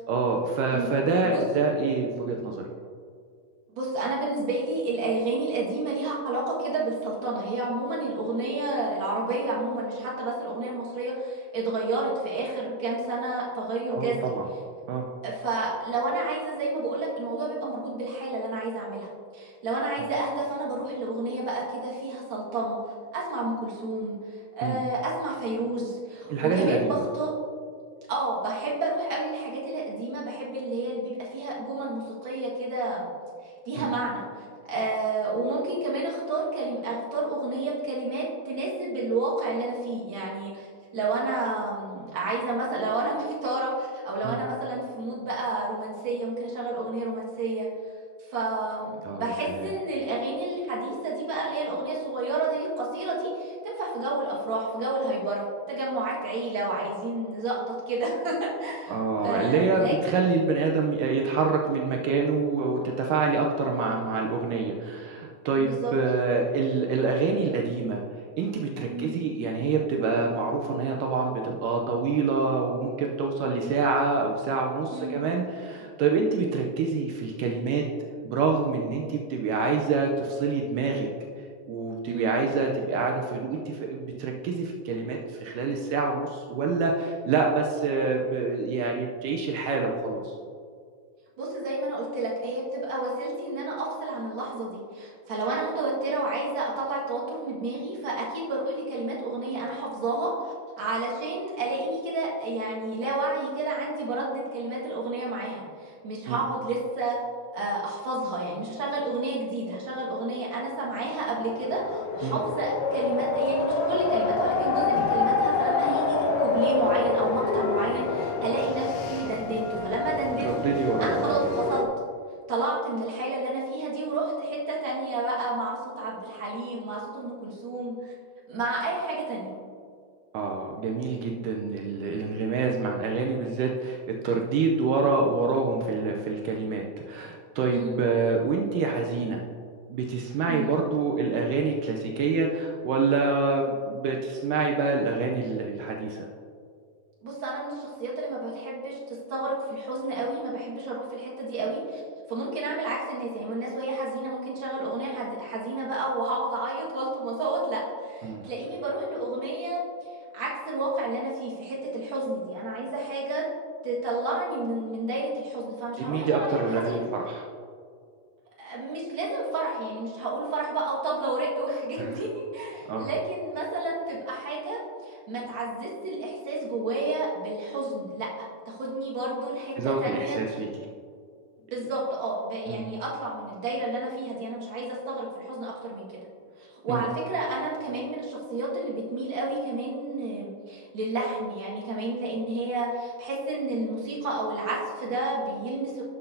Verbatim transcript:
آه، ف فده بُص ده إيه في وجهة نظري. بُص، أنا بالنسبة لي الأغاني القديمة ليها علاقة كده بالسلطنة، هي عمومًا الأغنية العربية عمومًا مش حتى بس الأغنية المصرية اتغيّرت في آخر كام سنة تغيُّر آه جذري. طبعًا، آه. فلو أنا عايزة زي ما باقول لك الموضوع بيبقى مربوط بالحالة اللي أنا عايزة أعملها، لو أنا عايزة أهدى فأنا باروح لأغنية بقى كده فيها سلطنة، أسمع أم كلثوم، إمم. آآ، أسمع فيروز، الحاجات وكمان القديمة. باخت آه، باحب أروح أوي للحاجات القديمة، باحب اللي هي اللي بيبقى فيها جُمل موسيقية كده ليها إمم. معنى، آآ، وممكن كمان أختار كلم أختار أغنية بكلمات تناسب الواقع اللي أنا فيه، يعني لو أنا آمم، عايزة مثلًا لو أنا محتارة أو لو أنا إمم. مثلًا في mood بقى رومانسية ممكن أشغّل أغنية رومانسية، آه، يا فباحس سلام! إن الأغاني الحديثة دي بقى اللي هي الأغنية الصغيّرة دي القصيرة دي، تنفع في جو الأفراح، في جو الهايبرة، تجمُّعات عيلة وعايزين نزقطط كده آه، اللي آآ، هي لكن بتخلّي البني آدم ي يتحرّك من مكانه و وتتفاعلي أكتر مع مع الأغنية. طيب بالضبط. ال الأغاني القديمة، أنتِ اهم. بتركّزي يعني هي بتبقى معروفة إن هي طبعًا بتبقى طويلة وممكن توصل لساعة أو ساعة ونُص إمم. كمان، طيب أنتِ بتركّزي في الكلمات برغم إن أنتِ بتبقي عايزة تفصلي دماغِك وبتبقي إمم. عايزة تبقي قاعدة في هدوء، أنتِ ف بتركّزي في الكلمات في خلال الساعة ونُص والّا لأ، بس ب يعني بتعيشي الحالة وخلاص؟ بُص زي ما أنا قُلت لك، هي بتبقى وسيلتي إن أنا أفصل عن اللحظة دي، فلو أنا متوترة وعايزة أطلّع التوتر من دماغي، فأكيد باروح لكلمات أغنية أنا حافظاها، علشان ألاقيني كده يعني لا وعي كده عندي باردد كلمات الأغنية معاها، مش إمم. هاقعد لسه آآ أحفظها، يعني مش هاشغّل أغنية جديدة، هاشغّل أغنية أنا سامعاها قبل كده إمم. وحافظة كلمات يعني مش كل كلماتها ولكن جزء من كلماتها، فلمّا هييجي كوبليه معيّن أو مقطع معيّن هالاقي نفسي دندنته، فلمّا دندنته بترددي أنا وراه. خلاص فصلت، طلعت من الحالة اللي أنا فيها دي ورُحت حتّة تانية بقى مع صوت عبد الحليم، مع صوت أم كلثوم، مع أي حاجة تانية. آه، جميل جدًا ال الانغماس مع الأغاني وبالذات الترديد ورا وراهم في ال في الكلمات. طيب إمم. وأنتِ حزينة، بتسمعي اهم. برضه الأغاني الكلاسيكية والّا بتسمعي بقى الأغاني ال الحديثة؟ بُص، أنا من الشخصيات اللي ما بتحبش تستغرق في الحزن أوي، ما باحبش أروح في الحتّة دي أوي، فممكن أعمل عكس الناس، يعني الناس وهي حزينة ممكن تشغّل أغنية حد حزينة بقى وهاقعد أعيّط وألطم وأصوّت، لأ، إمم. تلاقيني باروح لأغنية عكس الواقع اللي أنا فيه، في حتّة الحزن دي، أنا عايزة حاجة تطلّعني من من دايرة الحزن، فمش هاروح تميلي أشغّل أكتر للأغاني الحزين. الفرح. آآ مش لازم فرح، يعني مش هاقول فرح بقى وطبلة ورق والحاجات دي، آه. لكن مثلًا تبقى حاجة ما تعزّزش الإحساس جوّايا بالحزن، لأ، تاخدني برضه لحتّة تزوّد تانية. الإحساس فيكِ. بالضبط آه، ب إمم. يعني أطلع من الدايرة اللي أنا فيها دي، أنا مش عايزة أستغرق في الحزن أكتر من كده. إمم. وعلى فكرة أنا م كمان من الشخصيات اللي بتميل أوي كمان آه، للحن، يعني كمان لإن هي باحس إن الموسيقى أو العزف ده بيلمس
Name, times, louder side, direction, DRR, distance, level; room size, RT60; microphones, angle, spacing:
voice 1, 0.1-2.7 13.9-14.4 14.9-15.1 24.6-24.8 26.3-27.0 33.7-33.9 44.2-44.4 49.1-49.7 58.9-68.0 68.4-77.9 78.2-81.1 81.7-90.4 106.3-106.4 112.2-112.4 120.4-121.4 130.3-139.4 139.9-146.3 158.2-158.5 166.0-167.5 172.0-172.1 172.9-173.2 179.8-180.9 182.7-182.8 186.9-187.1, right 4 dB, 80° right, 1 dB, 2.1 m, -26 dB
voice 2, 3.7-14.4 15.2-22.8 23.1-27.3 28.1-33.1 33.7-40.7 40.9-47.7 48.3-59.9 65.6-65.9 68.9-69.2 74.9-75.2 82.1-82.4 91.4-107.2 107.5-120.6 121.0-121.8 122.5-128.1 128.5-129.5 137.7-138.0 140.5-140.8 147.2-152.0 152.3-159.8 160.3-163.4 163.8-167.1 168.6-178.3 178.7-180.4 181.6-186.1 186.6-196.0, right 2 dB, 45° right, -5 dB, 2.1 m, -30 dB
Taipei air raid sirens, 111.2-121.8, left 4 dB, 80° left, 1.6 m, -27 dB
12.0 x 7.7 x 2.7 m, 2.1 s
omnidirectional pair, 3.9 m